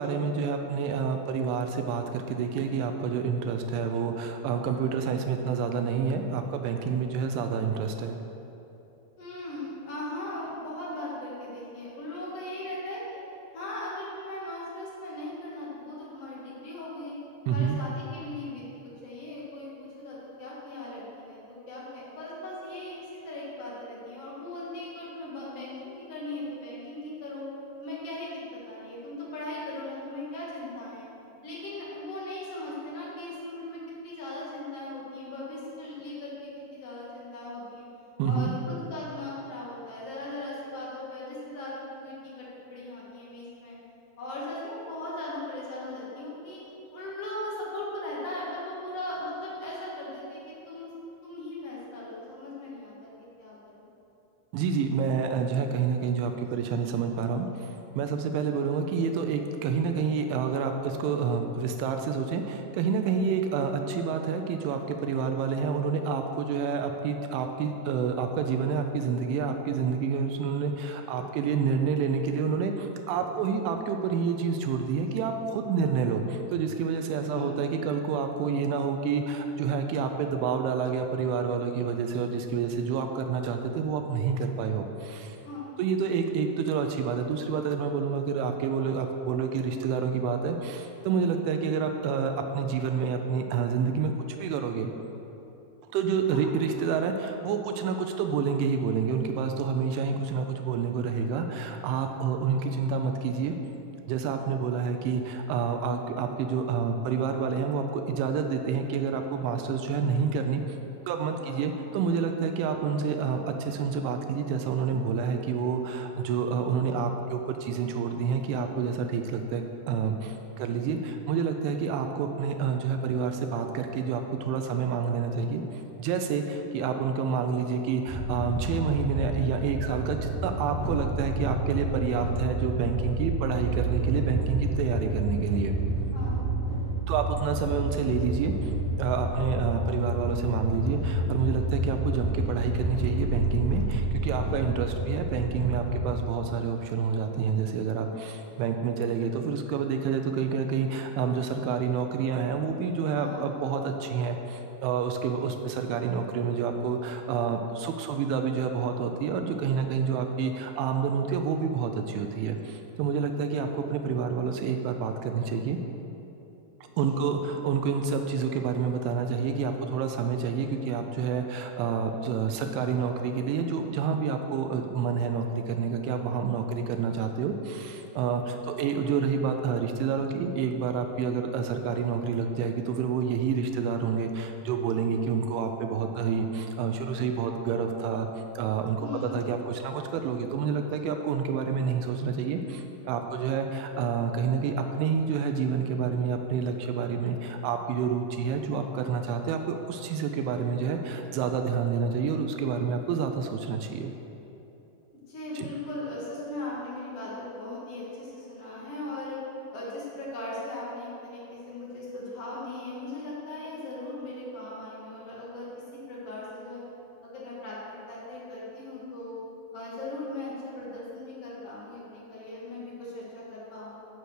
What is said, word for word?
बारे में जो है अपने अ, परिवार से बात करके देखिए कि आपका जो इंटरेस्ट है वो अ, कंप्यूटर साइंस में इतना ज़्यादा नहीं है, आपका बैंकिंग में जो है ज़्यादा इंटरेस्ट है। हुँ। अ, हाँ, बहुत बात करके देखी है। उन लोगों का यही रहता है कि हाँ, अगर तुम्हें मास्टर्स में नहीं करना तो वो तो तुम्हारी डिग्री हो गई, हुँ, तुम्हारी हुँ। शादी के लिए भी तो कुछ चाहिए। कोई पूछेगा तो क्या किया है लड़की ने, तो क्या फ़े बस बस यही इसी तरह की बातें रहती हैं और वो बोलते हैं कि अगर तुम्हें ब बैंकिंग ही करनी है तो बैंकिंग ही करो, तुम्हें क्या ही दिक्कत आ रही है, तुम तो पढ़ाई करो ना, तुम्हें क्या चिंताएँ हैं। लेकिन वो नहीं समझते ना कि इस उम्र में कितनी ज़्यादा चिंताएँ होती हैं, भविष्य को लेकर के कितनी ज़्यादा चिंताएँ होती हैं। हुँ, और हुँ। खुद का दिमाग खराब होता है, ज़रा-ज़रा सी बातों पे रिश्तेदारों की कोई टीका-टिप्पणी आती है बीच में और सच में बहुत ज़्यादा परेशान हो जाती हूँ कि उन लोगों का सपोर्ट तो रहता है पर वो पूरा मतलब ऐसा कर देते हैं कि तुम तुम ही फैसला लो, समझ में नहीं आता कि क्या करूँ? जी, जी, मैं अ, जो है कहीं न कहीं जो आपकी परेशानी समझ पा रहा हूँ। मैं सबसे पहले बोलूँगा कि ये तो एक कहीं न कहीं अ, अगर आप इसको अ, विस्तार से सोचें, कहीं न कहीं ये एक अ, अच्छी बात है कि जो आपके परिवार वाले हैं उन्होंने आपको जो है आपकी आपकी अ, आपका जीवन है, आपकी ज़िंदगी है, आपकी ज़िंदगी में उन्होंने आपके लिए निर्णय लेने के लिए उन्होंने आपको ही आपके ऊपर ही ये चीज़ छोड़ दी है कि आप खुद निर्णय लो। तो जिसकी वज़ह से ऐसा होता है कि कल को आपको ये ना हो कि जो है कि आप पे दबाव डाला गया परिवार वालों की वजह से और जिसकी वजह से जो आप करना चाहते थे वो आप नहीं कर पाए हो। हाँ। तो ये तो एक एक तो चलो अच्छी बात है। दूसरी बात अगर मैं बोलूँगा अगर आपके बोले आप बोले कि रिश्तेदारों की बात है, तो मुझे लगता है कि अगर आप अ, अपने जीवन में अपनी अ, ज़िंदगी में कुछ भी करोगे तो जो रि रिश्तेदार हैं, वो कुछ ना कुछ तो बोलेंगे ही बोलेंगे। उनके पास तो हमेशा ही कुछ ना कुछ बोलने को रहेगा। आप अ, उनकी चिंता मत कीजिए। जैसा आपने बोला है कि अ, आप आपके जो अ, परिवार वाले हैं, वो आपको इजाज़त देते हैं कि अगर आपको मास्टर्स जो है नहीं करनी, तो आप मत कीजिए। तो मुझे लगता है कि आप उनसे अ, अच्छे से उनसे बात कीजिए। जैसा उन्होंने बोला है कि वो जो अ, उन्होंने आपके ऊपर चीज़ें छोड़ दी हैं कि आपको जैसा ठीक लगता है अ, कर लीजिए। मुझे लगता है कि आपको अपने अ, जो है परिवार से बात करके जो आपको थोड़ा समय माँग लेना चाहिए। जैसे कि आप उनका माँग लीजिए कि अ, छह महीने या एक साल का जितना आपको लगता है कि आपके लिए पर्याप्त है जो बैंकिंग की पढ़ाई करने के लिए, बैंकिंग की तैयारी करने के लिए। हाँ। तो आप उतना समय उनसे ले लीजिए, अ, अपने अ, परिवार वालों से माँग लीजिए और मुझे लगता है कि आपको जम के पढ़ाई करनी चाहिए बैंकिंग में, क्योंकि आपका इंटरेस्ट भी है। बैंकिंग में आपके पास बहुत सारे ऑप्शन हो जाते हैं, जैसे अगर आप बैंक में चले गए तो फिर उसके बाद देखा जाए तो कहीं न कहीं अम, जो सरकारी नौकरियाँ हैं वो भी जो है अब अब बहुत अच्छी हैं। अ, उसके उसमें सरकारी नौकरियों में जो आपको अ, सुख-सुविधा भी जो है बहुत होती है और जो कहीं न कहीं जो आपकी आमदन होती है वो भी बहुत अच्छी होती है। तो मुझे लगता है कि आपको अपने परिवार वालों से एक बार बात करनी चाहिए। उनको उनको इन सब चीज़ों के बारे में बताना चाहिए कि आपको थोड़ा समय चाहिए, क्योंकि आप जो है अ, ज सरकारी नौकरी के लिए जो जहाँ भी आपको अ, मन है नौकरी करने का कि आप वहाँ नौकरी करना चाहते हो। अ, तो एक जो रही बात अ, रिश्तेदारों की, एक बार आपकी अगर अ, सरकारी नौकरी लग जाएगी तो फिर वो यही रिश्तेदार होंगे जो बोलेंगे कि उनको आप पे बहुत ही अ, शुरू से ही बहुत गर्व था। अ, उनको पता था कि आप कुछ ना कुछ कर लोगे। तो मुझे लगता है कि आपको उनके बारे में नहीं सोचना चाहिए। आपको जो है अ, कहीं न कहीं अपने ही जो है जीवन के बारे में, अपने लक्ष्य बारे में, आपकी जो रुचि है, जो आप करना चाहते हैं, आपको उस चीज़ों के बारे में जो है ज़्यादा ध्यान देना चाहिए और उसके बारे में आपको ज़्यादा सोचना चाहिए। जी, जी। बिल्कुल अ, सच में आपने मेरी बातों को बहुत ही अच्छे से सुना है और अ, जिस प्रकार से आपने एक तरीके से मुझे सुझाव दिए हैं, मुझे लगता है ये ज़रूर मेरे काम आएँगे और अगर इसी प्रकार से जो है, अगर मैं प्राथमिकता तय करती हूँ तो अ, ज़रूर मैं अच्छा प्रदर्शन भी कर पाऊँगी अपने करियर में भी कुछ अच्छा कर पाऊँगी।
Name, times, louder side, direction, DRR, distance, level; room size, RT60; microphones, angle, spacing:
voice 1, 0.0-8.2 17.5-17.8 38.2-38.6 54.5-85.4 85.8-94.1 94.4-94.9 95.9-103.6 104.1-110.8 111.1-135.7 137.1-138.7 139.0-165.8 167.0-204.1 205.6-205.7, right 6 dB, 85° right, 5 dB, 3.0 m, -28 dB
voice 2, 9.2-13.2 13.5-17.2 17.4-18.6 19.0-27.5 27.8-31.1 31.4-36.3 36.7-37.9 38.2-43.8 44.2-46.6 46.9-50.9 51.2-53.8 77.2-77.7 85.4-85.7 96.3-96.4 111.3-111.7 136.1-136.5 153.1-153.6 167.0-167.2 189.0-189.4 205.3-209.4 209.7-215.7 215.9-216.8 217.2-219.4 219.7-223.9, left 2 dB, 75° left, -6 dB, 1.3 m, -38 dB
sound 1, 128.1-146.1, right 2 dB, 55° right, 3.5 m, -29 dB
12.0 x 4.7 x 6.4 m, 3.0 s
omnidirectional pair, 5.4 m